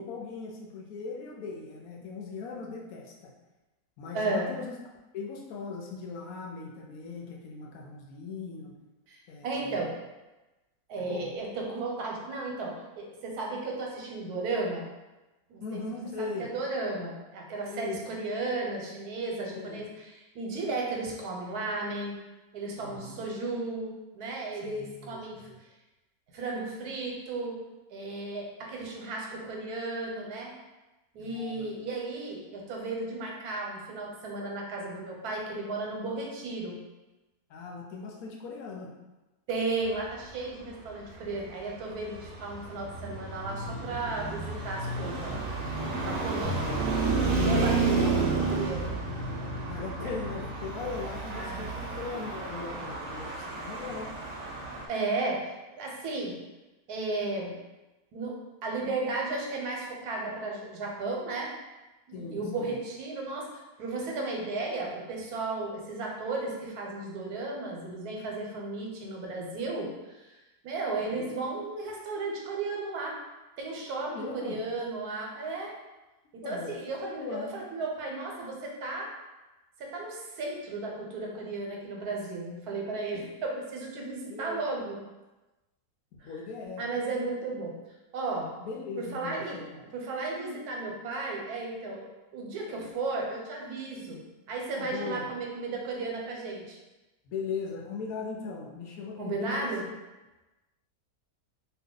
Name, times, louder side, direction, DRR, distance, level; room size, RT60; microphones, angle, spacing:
voice 1, 0.0-3.3 4.0-4.8 5.1-8.7 9.3-9.8 11.0-11.3 15.6-16.5 17.7-18.0 19.5-19.8 22.8-23.2 24.6-25.6 31.2-31.7 37.5-38.9 41.2-41.4 46.6-46.9 47.7-48.2 49.6-54.1 62.1-62.8 71.0-71.3 74.0-74.6 76.4-77.5 84.3-84.7 86.2-86.8 88.6-89.8 94.1-94.2 94.8-95.3 97.3-99.7, left 4 dB, 75° left, 0 dB, 1.0 m, -39 dB
voice 2, 4.1-4.5 9.1-9.9 10.9-14.9 15.5-15.8 16.2-22.2 22.5-25.4 26.3-27.6 27.9-30.5 31.1-36.8 39.5-45.4 46.1-46.6 47.2-48.9 51.3-51.7 54.9-56.4 56.9-57.6 58.1-61.5 62.1-70.3 70.6-73.2 73.6-75.7 76.3-79.1 79.8-85.0 86.2-86.3 86.8-87.8 88.1-88.5 89.0-89.6 89.9-94.2 94.5-96.8 99.2-99.9, right 3 dB, 90° right, -1 dB, 1.2 m, -34 dB
Traffic noise roadway noise, 41.1-54.9, right 3 dB, 70° right, 1.0 m, -31 dB
2.8 x 2.2 x 3.7 m, 1.1 s
omnidirectional pair, 1.6 m